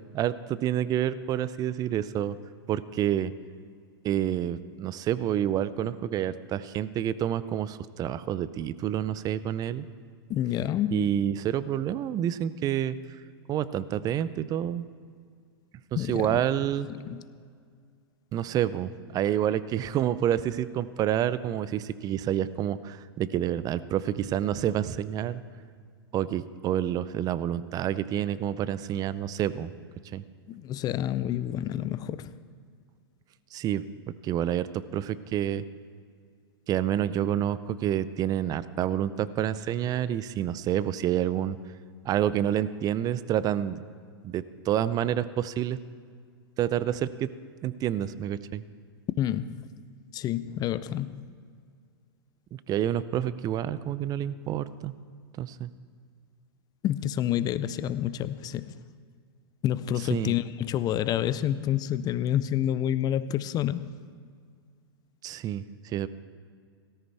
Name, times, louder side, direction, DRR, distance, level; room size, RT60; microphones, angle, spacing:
voice 1, 0.1-2.4 2.7-3.3 4.0-9.9 10.9-13.0 13.5-14.8 15.9-16.9 18.3-25.4 26.1-29.7 30.1-30.2 33.5-33.8 34.2-35.6 36.7-41.6 42.0-43.8 44.2-45.8 46.6-47.3 47.6-48.6 52.7-54.9 55.4-55.7 60.1-60.3 65.2-66.1, right 11 dB, 30° right, 16 dB, 0.5 m, -28 dB
voice 2, 10.3-11.1 16.0-16.4 17.0-17.2 30.5-32.3 49.2-49.6 50.1-51.3 56.8-58.8 59.6-63.9, left 11 dB, 30° left, 15 dB, 0.5 m, -28 dB
18.0 x 13.5 x 3.4 m, 2.1 s
hypercardioid pair, 105°, 13 cm